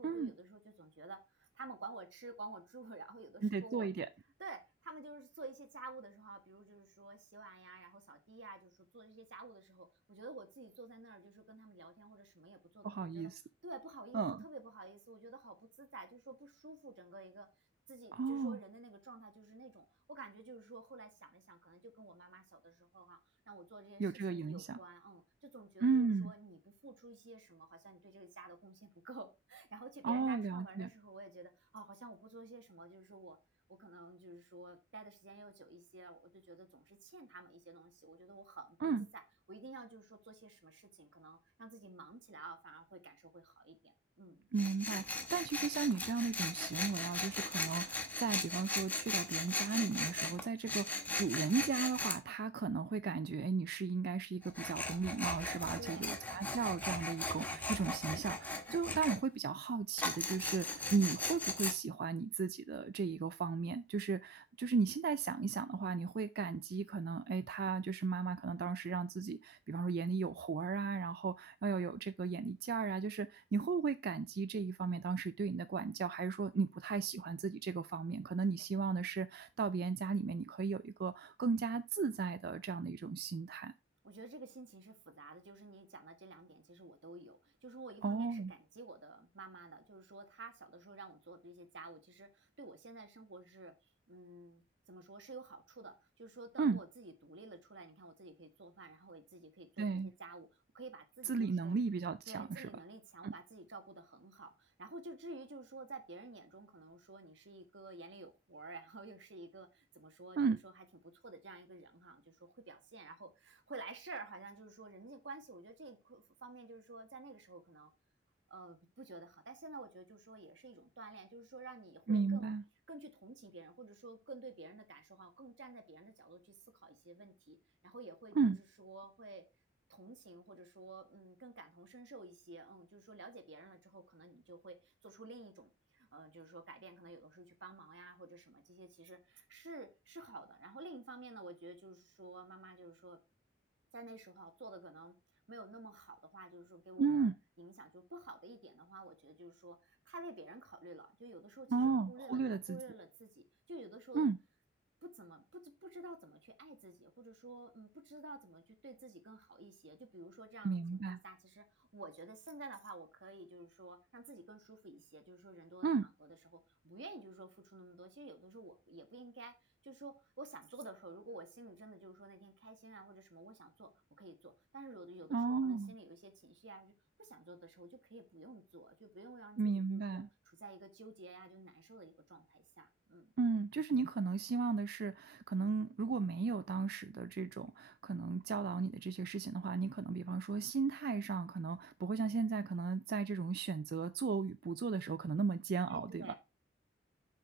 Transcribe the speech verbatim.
或者有的时候就总觉得他们管我吃管我住，然后有的时候你得做一点，对，他们就是做一些家务的时候，比如就是说洗碗呀，然后扫地呀，就是说做这些家务的时候，我觉得我自己坐在那儿就是跟他们聊天或者什么也不做，不好意思，对，不好意思、嗯、特别不好意思，我觉得好不自在，就是说不舒服，整个一个自己就是说人的那个状态就是那种、哦、我感觉就是说后来想了想，可能就跟我妈妈小的时候哈、啊，让我做这些事情有关，嗯，就总觉得就是说你不付出一些什么、嗯、好像你对这个家的贡献不够，然后去别人家串门的时候、哦、我也觉得啊、哦，好像我不做一些什么，就是说我我可能就是说待的时间又久一些，我就觉得总是欠他们一些东西，我觉得我很不自在、嗯、我一定要就是说做些什么事情，可能让自己忙起来啊，反而会感受会好一点。嗯，明白。但其实像你这样的一种行为啊，就是可能在比方说去到别人家里面的时候，在这个主人家的话，他可能会感觉哎，你是应该是一个比较懂礼貌是吧，而且有家教这样的一种一种形象。就但我会比较好奇的就是你会不会喜欢你自己的这一个方面，就是就是你现在想一想的话，你会感激可能哎，他就是妈妈可能当时让自己比方说眼里有活儿啊，然后要有这个眼力劲儿啊，就是你会不会感激这一方面当时对你的管教，还是说你不太喜欢自己这个方面，可能你希望的是到别人家里面你可以有一个更加自在的这样的一种心态？我觉得这个心情是复杂的，就是你讲的这两点其实我都有，就是我一方面是感激我的妈妈的、哦、就是说她小的时候让我做这些家务，其实对我现在生活是嗯怎么说是有好处的，就是说当我自己独立了出来、嗯、你看我自己可以做饭，然后我自己可以做这些家务，我可以把自己自理能力比较强，是吧？自理能力强，我把自己照顾得很好、嗯、然后就至于就是说在别人眼中可能说你是一个眼里有活然后又是一个怎么说就是说还挺不错的这样一个人哈、嗯，就是说会表现，然后会来事儿，好像就是说人际关系，我觉得这一方面就是说在那个时候可能呃，不觉得好，但现在我觉得就是说也是一种锻炼，就是说让你会更更去同情别人，或者说更对别人的感受哈，更站在别人的角度去思考一些问题，然后也会就是说会同情，或者说嗯更感同身受一些，嗯，就是说了解别人了之后，可能你就会做出另一种呃，就是说改变，可能有的时候去帮忙呀或者什么，这些其实是是好的。然后另一方面呢，我觉得就是说妈妈就是说在那时候做的可能没有那么好的话，就是说给我的影响、嗯、就不好的一点的话，我觉得就是说太为别人考虑了，就有的时候其实忽略了、哦、忽略了自己，忽略了自己，就有的时候不怎么、嗯、不不知道怎么去爱自己，或者说嗯不知道怎么去对自己更好一些。就比如说这样的情况下，其实我觉得现在的话，我可以就是说让自己更舒服一些，就是说人多的场合的时候、嗯、不愿意就是说付出那么多，其实有的时候我也不应该，就是说我想做的时候，如果我心里真的就是说那天开心啊或者什么我想做我可以做，但是有的有的时候可能心里有一些情绪啊、哦、不想做的时候就可以不用做，就不用让自己处在一个纠结呀、啊、就难受的一个状态下。嗯嗯，就是你可能希望的是可能如果没有当时的这种可能教导你的这些事情的话，你可能比方说心态上可能不会像现在可能在这种选择做与不做的时候可能那么煎熬， 对, 对吧？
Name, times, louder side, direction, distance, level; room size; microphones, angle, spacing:
voice 1, 0.0-3.9 4.4-13.3 13.6-17.5 17.9-23.2 23.5-33.4 33.8-39.2 39.5-44.5 55.6-56.0 84.0-93.7 94.1-100.5 100.7-101.8 102.3-117.9 118.5-122.5 122.9-126.5 126.8-127.6 127.8-129.4 129.9-143.2 143.9-145.1 145.5-147.3 147.6-154.3 155.0-165.9 166.2-169.5 169.8-173.9 174.2-183.3 195.9-196.3, right 3 dB, 90° right, 1.5 m, -52 dB
voice 2, 3.4-4.1 12.8-13.4 14.1-14.4 18.1-18.6 24.0-24.8 25.8-26.3 30.0-30.9 38.8-39.1 44.5-83.7 88.0-88.5 96.6-96.8 99.8-100.1 101.3-102.7 103.2-103.3 110.4-110.6 122.1-122.6 128.4-128.6 147.0-147.3 151.7-152.8 154.1-154.4 160.6-161.2 165.8-166.1 175.3-175.9 179.6-180.3 183.4-196.3, right 5 dB, 55° right, 0.4 m, -35 dB
Tools, 44.6-52.2 54.4-59.2 60.0-61.7, left 2 dB, 10° left, 1.0 m, -39 dB
7.5 x 5.5 x 4.3 m
head